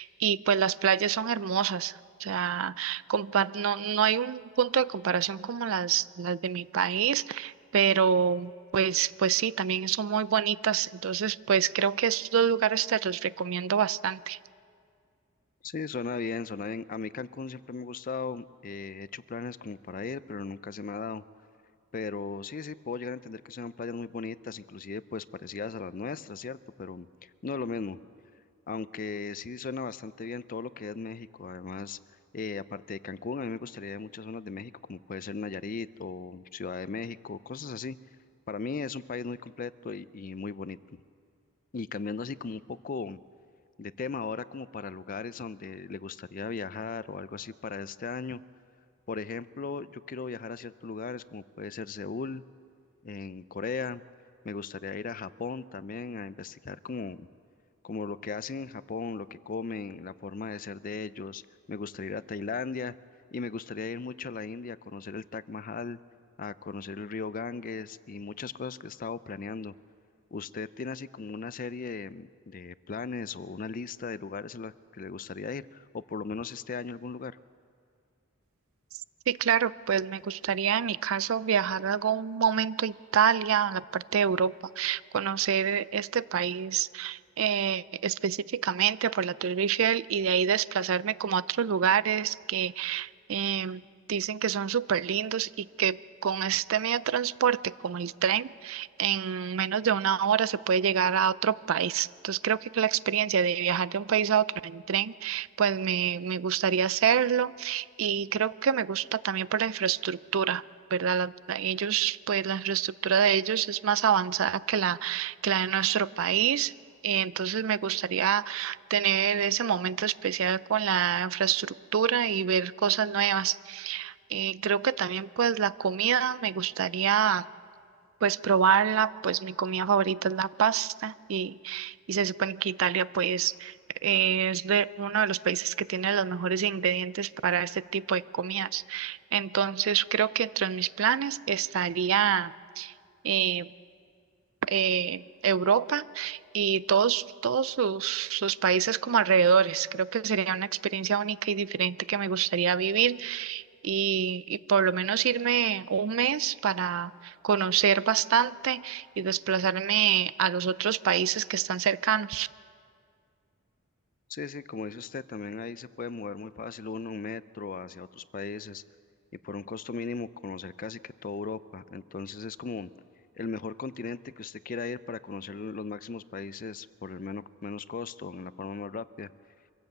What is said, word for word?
y pues las playas son hermosas. O sea, compa- no, no hay un punto de comparación como las, las de mi país, pero pues, pues sí, también son muy bonitas. Entonces, pues creo que estos dos lugares te los recomiendo bastante. Sí, suena bien, suena bien. A mí Cancún siempre me ha gustado, eh, he hecho planes como para ir, pero nunca se me ha dado. Pero sí, sí, puedo llegar a entender que sean playas muy bonitas, inclusive pues parecidas a las nuestras, ¿cierto? Pero no es lo mismo. Aunque sí suena bastante bien todo lo que es México. Además, eh, aparte de Cancún, a mí me gustaría ir a muchas zonas de México, como puede ser Nayarit o Ciudad de México, cosas así. Para mí es un país muy completo y, y muy bonito. Y cambiando así como un poco de tema ahora como para lugares donde le gustaría viajar o algo así para este año. Por ejemplo, yo quiero viajar a ciertos lugares como puede ser Seúl, en Corea. Me gustaría ir a Japón también a investigar como, como lo que hacen en Japón, lo que comen, la forma de ser de ellos. Me gustaría ir a Tailandia y me gustaría ir mucho a la India a conocer el Taj Mahal, a conocer el río Ganges y muchas cosas que he estado planeando. ¿Usted tiene así como una serie de, de planes o una lista de lugares a los que le gustaría ir? O por lo menos este año algún lugar. Sí, claro, pues me gustaría en mi caso viajar algún momento a Italia, a la parte de Europa, conocer este país eh, específicamente por la Torre Eiffel y de ahí desplazarme como a otros lugares que eh, dicen que son súper lindos y que con este medio de transporte como el tren, en menos de una hora se puede llegar a otro país. Entonces creo que la experiencia de viajar de un país a otro en tren, pues me, me gustaría hacerlo y creo que me gusta también por la infraestructura. ¿Verdad? La- la- ellos, pues la infraestructura de ellos es más avanzada que la, que la de nuestro país. eh, Entonces me gustaría tener ese momento especial con la infraestructura y ver cosas nuevas. Eh, creo que también pues la comida me gustaría pues probarla, pues mi comida favorita es la pasta y, y se supone que Italia pues eh, es de uno de los países que tiene los mejores ingredientes para este tipo de comidas. Entonces creo que entre mis planes estaría eh, eh, Europa y todos, todos sus, sus países como alrededores. Creo que sería una experiencia única y diferente que me gustaría vivir y, y por lo menos irme un mes para conocer bastante y desplazarme a los otros países que están cercanos. Sí, sí, como dice usted, también ahí se puede mover muy fácil uno en metro hacia otros países y por un costo mínimo conocer casi que toda Europa. Entonces es como el mejor continente que usted quiera ir para conocer los máximos países por el menos, menos costo, en la forma más rápida.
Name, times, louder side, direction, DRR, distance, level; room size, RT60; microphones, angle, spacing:
voice 1, 0.0-14.4 79.3-93.8 94.1-110.6 110.9-116.7 117.0-127.5 128.2-133.7 134.0-142.9 143.2-143.7 144.7-162.5, right 8 dB, 75° right, 19 dB, 0.4 m, -26 dB
voice 2, 15.6-21.2 21.9-28.0 28.7-32.0 32.3-38.0 38.5-40.8 41.7-43.2 43.8-48.4 49.1-52.4 53.0-54.0 54.4-57.3 57.8-61.4 61.7-62.9 63.3-66.0 66.4-69.7 70.3-77.4 164.3-168.8 169.4-172.9 173.4-179.3, left 4 dB, 40° left, 17 dB, 0.4 m, -37 dB
24.5 x 16.0 x 8.0 m, 2.2 s
head